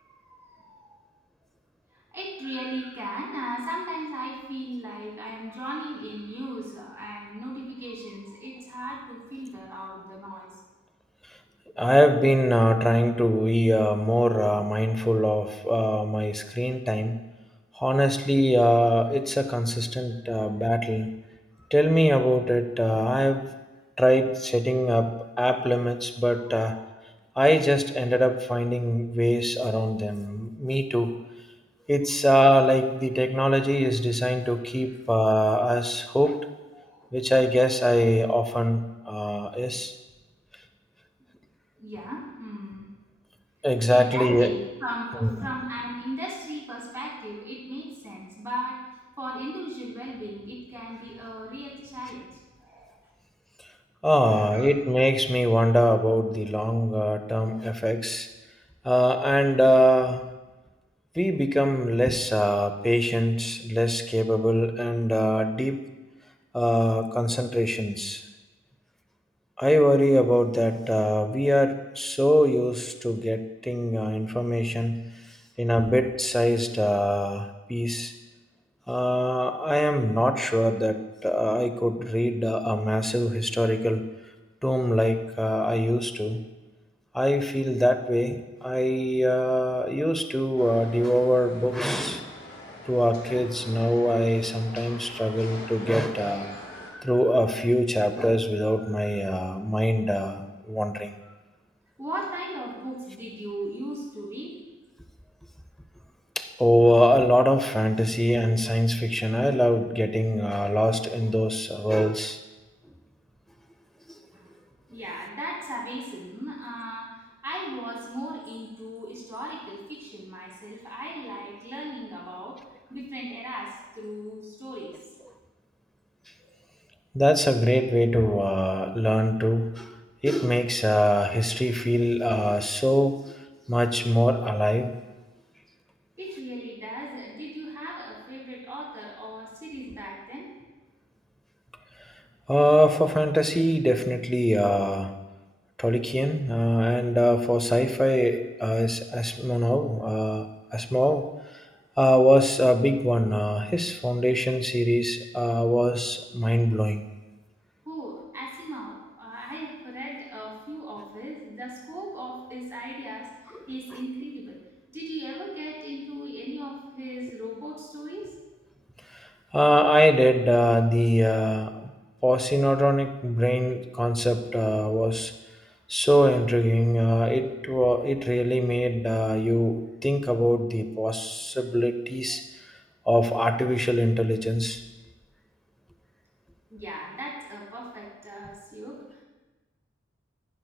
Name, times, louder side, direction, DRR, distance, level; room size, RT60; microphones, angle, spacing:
voice 1, 0.1-1.0 2.1-10.5 20.1-20.5 21.6-21.7 26.5-26.8 34.4-34.5 34.9-35.0 36.7-37.0 41.8-42.9 43.9-48.8 49.2-53.0 54.2-54.7 75.8-75.9 102.0-104.5 114.3-114.5 114.9-122.6 122.9-125.0 126.4-126.5 136.2-140.5 157.8-164.6 164.9-168.3 186.7-189.2, right 1 dB, 15° right, -4 dB, 2.7 m, -37 dB
voice 2, 11.8-17.2 17.7-21.1 21.7-23.5 24.0-26.7 27.4-31.2 31.9-36.4 37.1-39.9 43.6-44.5 54.0-58.3 58.8-60.3 61.1-65.8 66.5-68.2 69.6-75.0 75.6-78.1 78.9-84.1 84.6-86.4 87.1-92.2 92.9-100.4 100.7-101.1 106.4-112.4 114.1-114.2 127.1-129.9 130.2-133.4 133.7-134.9 142.5-145.1 145.8-151.2 152.0-157.0 169.5-171.9 172.2-175.3 175.9-182.4 183.1-184.8, equal, ahead, 7 dB, 0.5 m, -23 dB
sound 1, 90.6-96.9, left 1 dB, 60° left, 3.9 m, -42 dB
14.0 x 11.5 x 2.2 m, 1.2 s
head